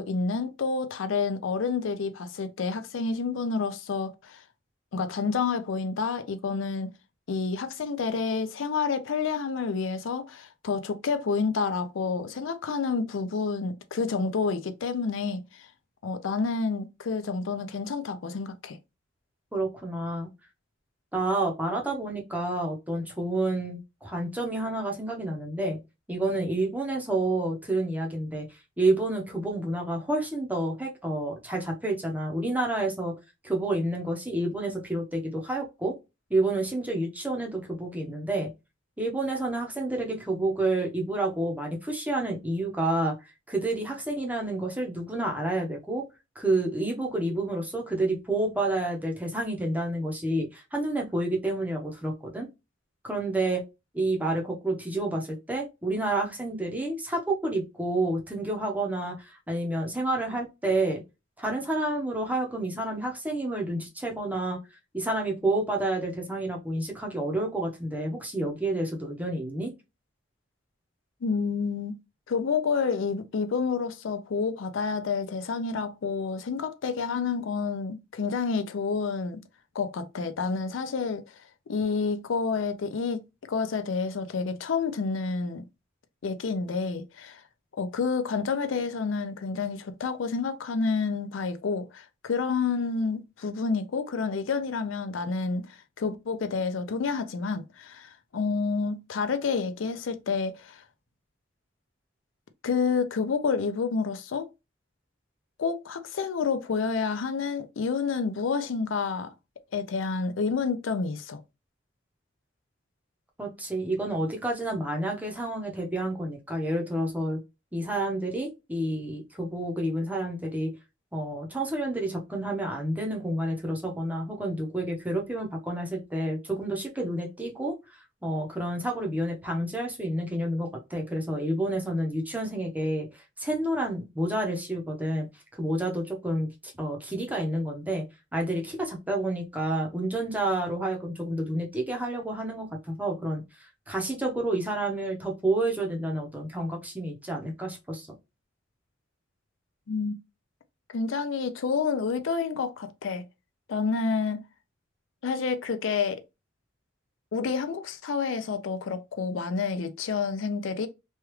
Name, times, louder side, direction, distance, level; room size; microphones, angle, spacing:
voice 1, 0.0-4.4 4.9-6.9 7.3-15.7 16.0-18.8 71.2-72.0 72.3-79.4 79.7-81.3 81.7-83.2 83.5-85.7 86.2-87.4 87.8-100.8 102.6-104.5 105.6-109.3 109.7-111.4 149.9-150.2 150.9-153.3 153.7-154.4 155.2-156.2 157.3-160.9, left 5 dB, 80° left, 0.4 m, -29 dB
voice 2, 19.5-20.3 21.1-25.8 26.1-28.5 28.8-33.1 33.4-35.9 36.3-38.5 39.0-43.1 43.5-46.0 46.4-52.5 53.0-53.6 53.9-61.0 61.4-64.6 64.9-69.7 113.4-117.4 117.7-120.7 121.1-127.8 128.2-133.1 133.4-135.3 135.6-138.0 138.3-143.4 143.9-148.1, right 1 dB, 10° right, 0.8 m, -29 dB
3.2 x 2.3 x 3.0 m
head